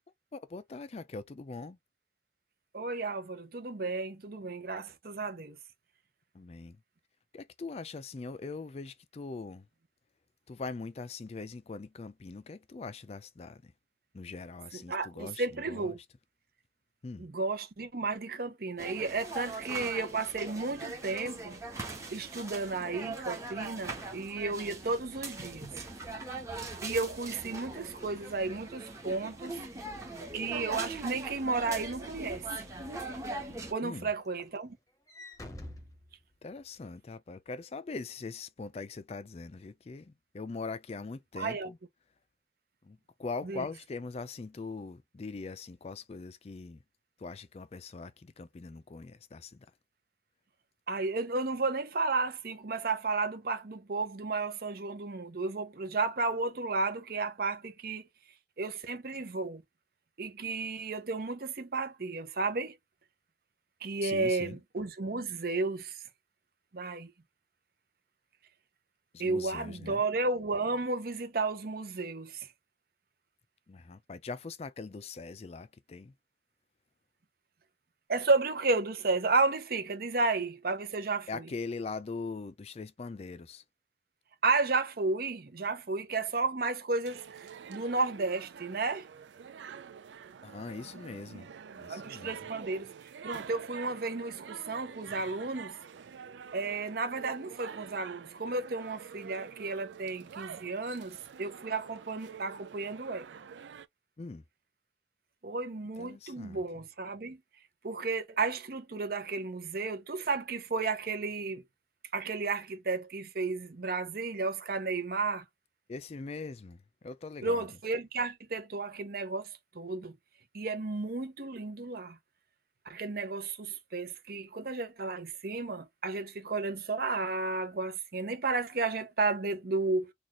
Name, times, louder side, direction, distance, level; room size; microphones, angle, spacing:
voice 1, 0.3-1.8 6.3-6.8 7.3-9.7 10.5-13.7 14.1-15.9 17.0-17.3 33.8-34.1 36.4-41.8 42.8-46.8 47.2-49.7 64.0-64.6 69.1-70.0 73.7-76.1 81.3-83.6 90.4-91.5 91.8-92.5 104.2-104.4 106.0-106.6 115.9-117.7, left 4 dB, 35° left, 0.4 m, -42 dB
voice 2, 2.7-5.6 14.7-16.0 17.2-21.6 22.1-25.7 26.8-29.6 30.3-32.5 33.7-34.8 41.4-41.7 43.4-43.6 50.9-58.0 58.6-59.6 60.2-62.8 63.8-66.0 66.7-67.1 69.2-72.5 78.1-81.4 84.4-89.1 91.9-92.9 93.2-95.8 96.5-103.3 105.4-107.4 107.8-111.6 112.1-115.4 117.4-120.1 120.5-122.2 122.9-130.1, right 3 dB, 55° right, 0.7 m, -33 dB
sound 1, 18.8-33.7, right 2 dB, 15° right, 1.0 m, -41 dB
Walk footsteps / Slam, 26.9-32.6 33.1-33.4 33.8-36.8, left 1 dB, 20° left, 0.8 m, -52 dB
sound 2, 87.0-103.9, right 7 dB, 75° right, 0.4 m, -47 dB
4.0 x 2.4 x 2.9 m
head